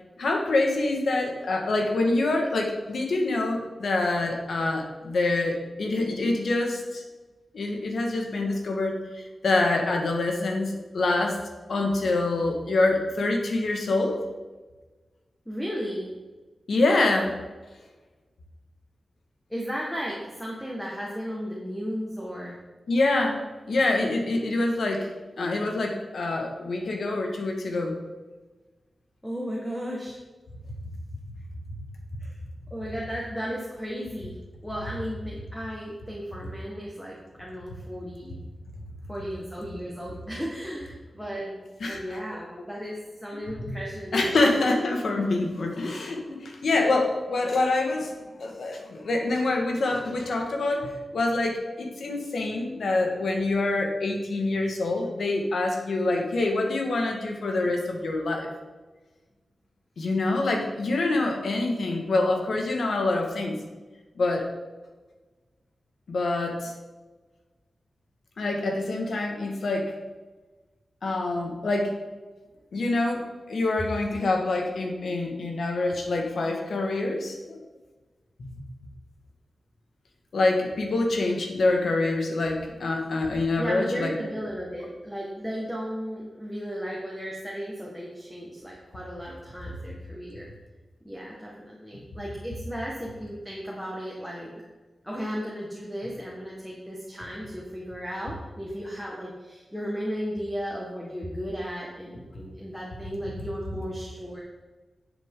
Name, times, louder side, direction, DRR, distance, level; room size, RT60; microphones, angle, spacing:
voice 1, 0.2-7.0 7.5-11.4 11.7-14.2 16.7-17.3 22.9-23.4 23.7-25.1 25.4-28.0 41.8-42.2 43.7-43.8 44.1-48.1 48.4-58.5 60.0-63.6 64.2-64.5 66.1-66.7 68.4-69.9 71.0-71.9 72.7-77.6 78.4-78.5 80.3-84.1, left 2 dB, 75° left, 2 dB, 1.7 m, -26 dB
voice 2, 15.4-16.1 19.5-22.6 29.2-30.2 32.2-32.4 32.7-34.3 34.6-38.5 39.1-44.5 45.1-45.3 83.6-90.5 91.0-94.6 95.0-104.4, equal, 5° left, -4 dB, 1.7 m, -35 dB
10.0 x 8.1 x 3.8 m, 1.2 s
wide cardioid pair, 120°, 0 cm